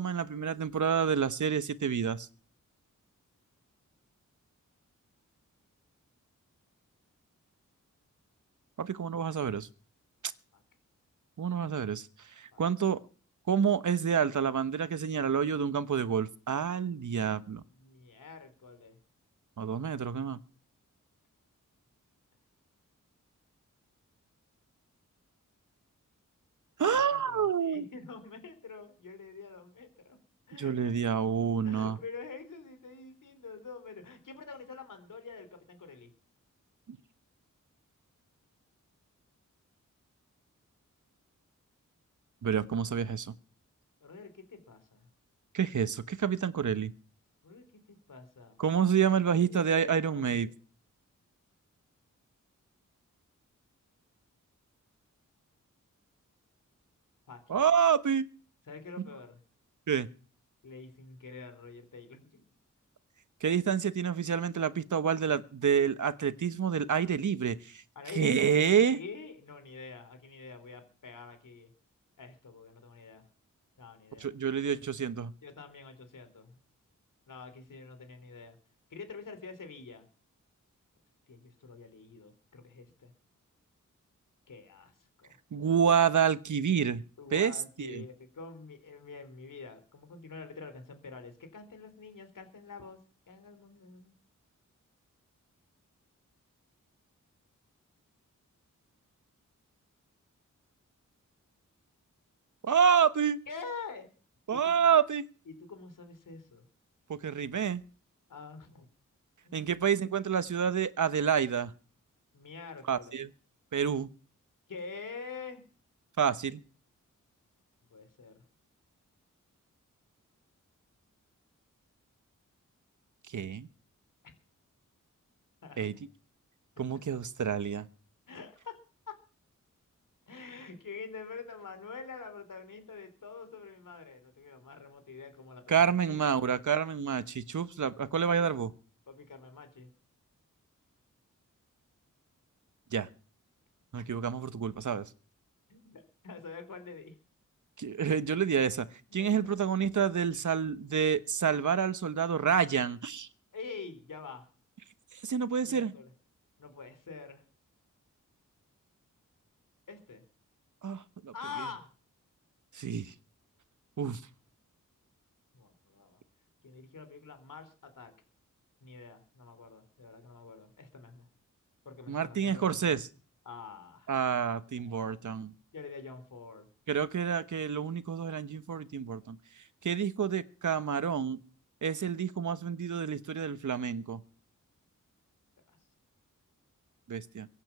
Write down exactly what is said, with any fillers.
en la primera temporada de la serie Siete Vidas? Papi, ¿cómo no vas a saber eso? ¿Cómo no vas a saber eso? ¿Cuánto, cómo es de alta la bandera que señala el hoyo de un campo de golf? Al diablo. Miércoles. A dos metros, ¿qué más? ¡Ah! Dos metros. Yo le di a dos metros. Yo le di a uno. Pero eso sí estoy diciendo dos metros. ¿Quién protagonizó la Mandolia del Capitán Corelli? Pero, ¿cómo sabías eso? Roger, ¿qué te pasa? ¿Qué es eso? ¿Qué es Capitán Corelli? Roger, ¿qué te pasa? ¿Cómo se llama el bajista de I- Iron Maiden? Papi. ¡Papi! ¿Sabes qué es lo peor? ¿Qué? Leí sin querer a Roger Taylor. ¿Qué distancia tiene oficialmente la pista oval de la- del atletismo del aire libre? ¿Al aire libre? ¿Qué? ¿Qué? No, ni idea. Aquí ni idea. Voy a pegar aquí a esto porque no tengo ni idea. No, ni idea. Ocho- yo le di ochocientos. Yo también ochocientos. No, aquí sí no tenía ni idea. Quería atravesar la ciudad de Sevilla. Hostia, yo esto lo había leído. Creo que es este. Qué asco. Guadalquivir. Bestia. Guadalquivir. Con mi, en, mi, en mi vida. ¿Cómo continúa la letra de la canción Perales? Que canten los niños, canten la voz. Que hagan el mundo. ¡Papi! ¿Qué? ¿Y tú, ¡Papi! ¿Y tú cómo sabes eso? Porque rimé. Ah, ¿En qué país se encuentra la ciudad de Adelaida? miércoles. Fácil. Perú. ¿Qué? Fácil. Puede ser. ¿Qué? Eri- ¿Cómo que Australia? ¿Quién interpreta a Manuela, la protagonista de Todo sobre mi madre? No tengo la más remota idea cómo la Carmen Maura, Carmen Machi, Chups, la- ¿a cuál le vaya a dar vos? Papi Carmen Machi. Ya. Nos equivocamos por tu culpa, ¿sabes? ¿Sabes cuál le di? Que- Yo le di a esa. ¿Quién es el protagonista del sal- de Salvar al Soldado Ryan? ¡Ey! Ya va. Ese no puede ser. Miércoles. No puede ser. Este. Ah, la pegué. ¡Ah! Sí. Uf. No me acordaba. ¿Quién dirigió la película Mars Attack? Ni idea, no me acuerdo. De verdad que no me acuerdo. Este mismo. Porque me suena Martin Tim Burton. Scorsese. Ah. Ah, Tim Burton. Yo le di a John Ford. Creo que era que los únicos dos eran Jim Ford y Tim Burton. ¿Qué disco de Camarón es el disco más vendido de la historia del flamenco? Bestia.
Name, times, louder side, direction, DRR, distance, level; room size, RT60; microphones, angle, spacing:
voice 1, 0.0-2.3 8.8-9.7 10.2-10.3 11.4-12.1 12.4-13.0 13.5-17.6 19.6-20.4 26.8-27.8 30.5-32.0 36.9-37.0 42.4-43.3 45.5-46.9 48.6-50.5 57.5-58.3 59.9-60.1 63.4-67.8 68.2-69.0 74.2-75.3 85.5-87.0 87.3-88.0 102.6-103.4 104.5-105.2 107.1-107.8 109.5-111.7 112.9-113.3 113.7-114.1 116.2-116.6 123.3-123.7 125.8-125.9 126.8-127.9 135.7-138.7 142.9-143.1 143.9-145.0 147.8-148.9 149.1-153.3 155.2-155.9 160.8-161.3 162.7-163.1 164.0-164.2 172.1-173.1 174.1-175.5 176.9-179.4 179.8-181.4 181.8-184.2 187.1-187.5, right 7 dB, 70° right, 14 dB, 1.1 m, -28 dB
voice 2, 17.7-19.0 26.9-30.2 30.5-31.0 31.6-36.1 44.0-45.1 47.4-48.6 49.3-50.5 57.3-57.6 58.7-59.4 60.6-62.5 63.7-63.9 68.0-71.7 72.2-73.3 73.8-74.3 75.4-76.6 77.3-78.6 78.9-80.1 81.3-83.1 84.5-84.9 85.2-85.4 87.2-93.0 93.3-94.1 103.5-104.1 104.7-104.9 105.5-106.7 108.3-108.9 109.4-109.7 112.3-113.2 114.7-115.6 117.9-118.4 125.6-125.8 128.3-128.8 129.1-129.2 130.3-136.3 139.1-139.9 145.7-147.1 149.1-149.5 153.5-154.5 155.6-156.1 156.6-157.4 159.9-160.2 161.3-161.9 165.5-166.2 166.6-168.1 168.8-171.3 171.9-172.9 173.5-174.1 174.8-176.7, left 4 dB, 85° left, 9 dB, 3.7 m, -46 dB
23.5 x 8.9 x 6.0 m, 0.39 s
wide cardioid pair, 140°, 31 cm